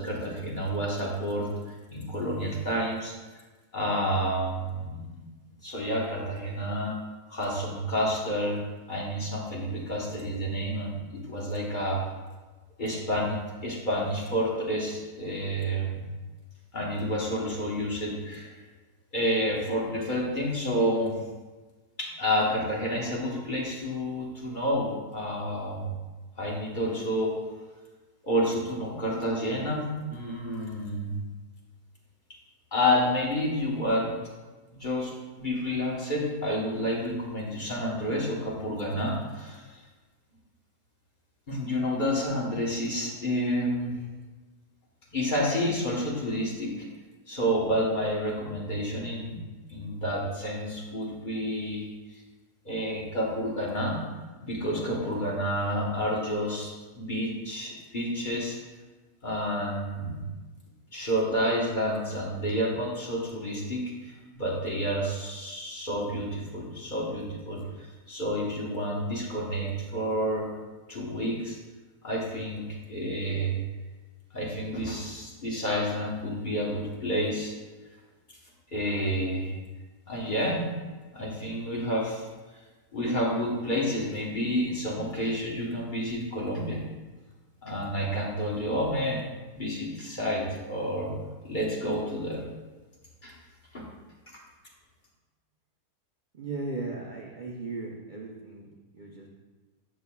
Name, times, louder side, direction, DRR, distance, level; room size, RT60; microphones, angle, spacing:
voice 1, 0.0-3.1 3.7-5.2 5.6-6.9 7.3-8.6 8.9-12.1 12.8-16.0 16.7-18.5 19.1-21.1 22.0-25.9 26.4-27.3 28.2-31.2 32.7-34.1 34.7-39.8 41.5-44.0 45.1-46.9 47.3-49.4 49.7-51.8 52.6-54.0 54.4-58.6 59.2-60.3 60.9-70.5 70.9-71.6 72.0-73.6 74.3-77.5 78.7-79.6 80.1-80.7 81.1-82.2 82.9-86.8 87.6-89.2 89.5-91.1 91.4-92.4 93.2-93.3 93.7-93.8, equal, 35° left, -3 dB, 1.1 m, -29 dB
voice 2, 96.4-99.3, right 3 dB, 50° right, -1 dB, 0.5 m, -37 dB
7.8 x 6.7 x 2.3 m, 1.3 s
omnidirectional pair, 1.7 m